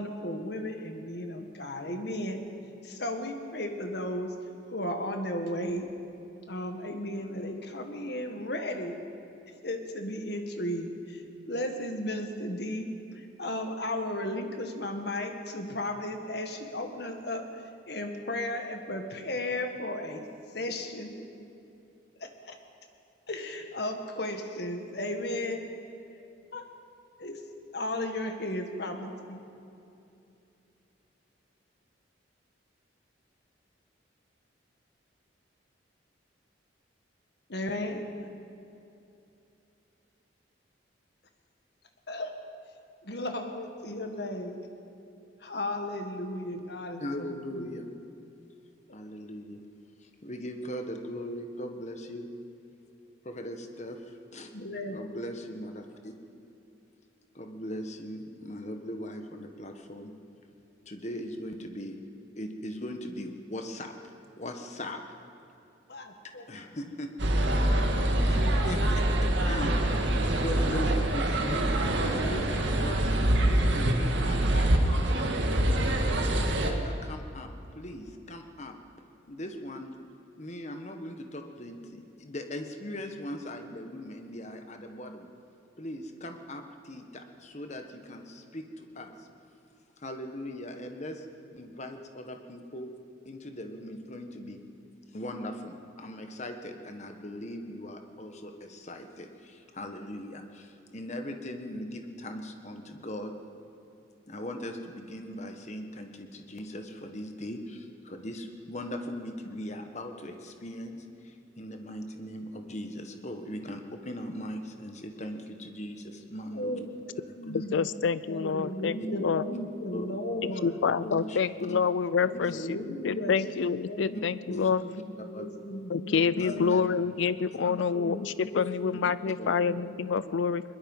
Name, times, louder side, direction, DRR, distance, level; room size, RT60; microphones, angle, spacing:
voice 1, 0.0-2.4 2.8-4.3 4.7-5.9 6.5-9.0 9.6-20.3 20.5-21.3 22.2-22.6 23.3-25.6 26.5-26.7 27.2-27.4 27.7-29.4 37.5-38.0 42.1-42.3 43.0-44.6 45.4-47.8 48.9-49.0 54.5-55.0 65.9-66.5 116.5-120.8 122.2-124.2 124.5-126.7 127.6-129.0 129.4-130.0 130.2-130.6, left 1 dB, 55° left, 5 dB, 1.9 m, -35 dB
voice 2, 47.0-47.8 48.9-49.6 50.0-52.3 53.2-54.5 54.9-56.2 57.3-60.1 60.8-62.0 62.3-63.9 64.4-65.0 66.5-67.3 68.2-69.0 69.4-71.7 72.0-73.2 73.5-76.0 76.3-77.5 77.7-78.7 79.2-79.9 80.4-85.3 85.8-89.3 90.0-91.3 91.5-92.9 93.2-94.6 95.1-103.3 104.3-116.7 117.3-117.6 119.0-119.1 119.9-120.1 120.5-120.6 121.0-121.9 122.3-122.7 124.1-124.2 124.5-124.6 125.2-125.5 126.3-126.9 127.5-127.7 129.4-129.5, left 1 dB, 35° left, 5 dB, 1.5 m, -39 dB
sound 1, 67.2-76.7, right 1 dB, 70° right, 1.9 m, -25 dB
voice 3, 117.5-119.4 120.6-122.8 123.0-124.8 125.9-130.6, left 6 dB, 75° left, 16 dB, 0.4 m, -27 dB
21.5 x 21.5 x 5.6 m, 2.7 s
head